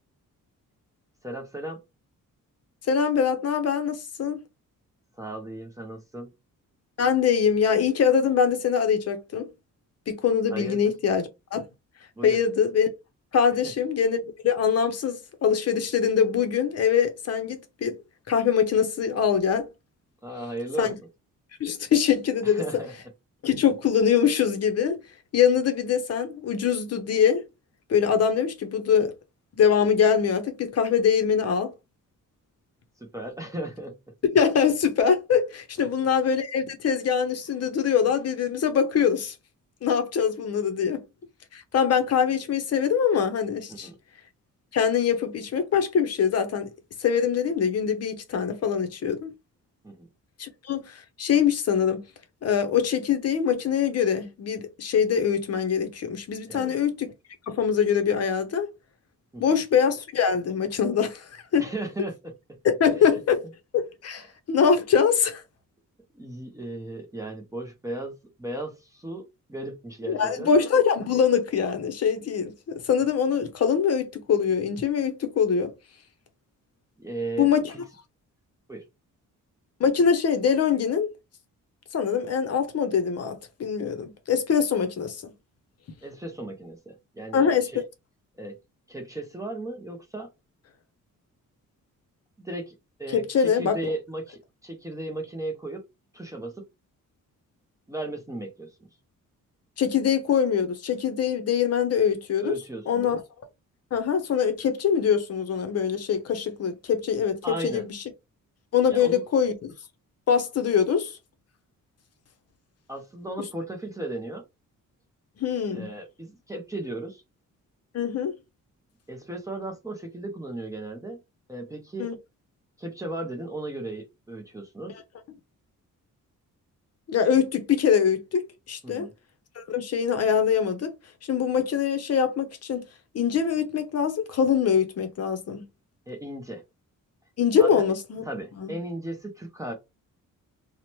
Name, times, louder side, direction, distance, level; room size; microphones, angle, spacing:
voice 1, 1.2-1.8 5.2-6.3 10.5-10.9 12.2-12.4 13.6-13.7 20.2-20.9 22.4-22.9 33.0-34.1 35.8-35.9 40.8-40.9 43.7-44.0 49.8-50.1 56.5-56.7 59.3-59.6 61.6-62.6 66.1-70.5 77.0-77.8 78.7-78.9 86.0-87.4 87.7-87.8 88.4-88.6 88.9-90.3 92.4-95.9 96.1-96.7 97.9-98.8 102.4-103.2 107.4-107.8 108.9-109.2 112.9-114.4 115.7-117.2 119.1-121.2 121.5-122.1 122.8-125.0 128.8-129.1 136.1-136.6 137.6-137.7 138.3-139.7, right 1 dB, 10° right, 0.5 m, -36 dB
voice 2, 2.8-4.4 7.0-9.5 10.1-11.6 12.2-12.9 13.3-18.0 18.3-19.7 20.8-20.9 21.6-22.6 23.4-25.0 25.3-27.4 27.9-29.1 29.5-31.7 34.3-39.3 39.8-41.0 41.5-43.9 44.7-46.7 47.0-49.3 50.4-52.0 52.4-57.1 57.5-58.7 59.4-61.6 62.6-63.5 63.7-65.4 70.0-75.7 77.4-77.6 79.8-81.1 81.9-85.3 87.3-87.7 93.1-93.9 99.8-102.5 102.9-103.2 103.9-108.0 108.7-109.5 110.3-111.2 115.4-115.9 117.9-118.3 122.0-122.1 127.1-128.4 128.7-129.1 129.6-130.9 131.3-132.8 133.1-135.7 137.4-138.2 138.6-138.7, left 7 dB, 50° left, 0.6 m, -23 dB
2.9 x 2.1 x 2.8 m
cardioid pair, 130°, 33 cm